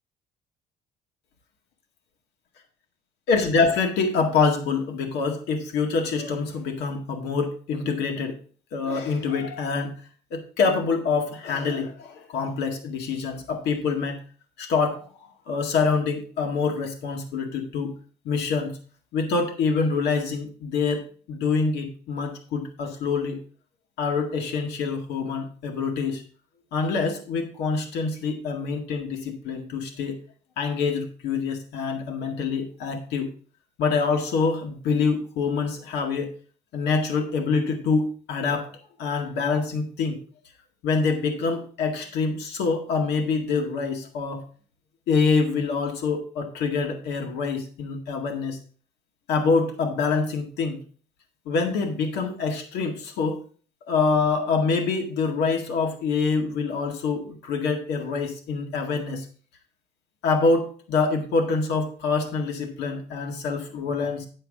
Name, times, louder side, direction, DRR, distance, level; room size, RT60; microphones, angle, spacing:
voice 1, 3.3-8.4 8.7-9.9 10.3-14.2 14.6-15.0 15.5-17.9 18.3-18.7 19.1-21.0 21.3-23.4 24.0-26.2 26.7-30.2 30.6-33.3 33.8-36.3 36.7-38.7 39.0-40.2 40.8-44.4 45.1-48.6 49.3-50.8 51.5-53.4 53.9-59.2 60.2-64.3, left 4 dB, 85° left, 3 dB, 1.9 m, -25 dB
9.4 x 7.5 x 3.7 m, 0.42 s
cardioid pair, 110°, 17 cm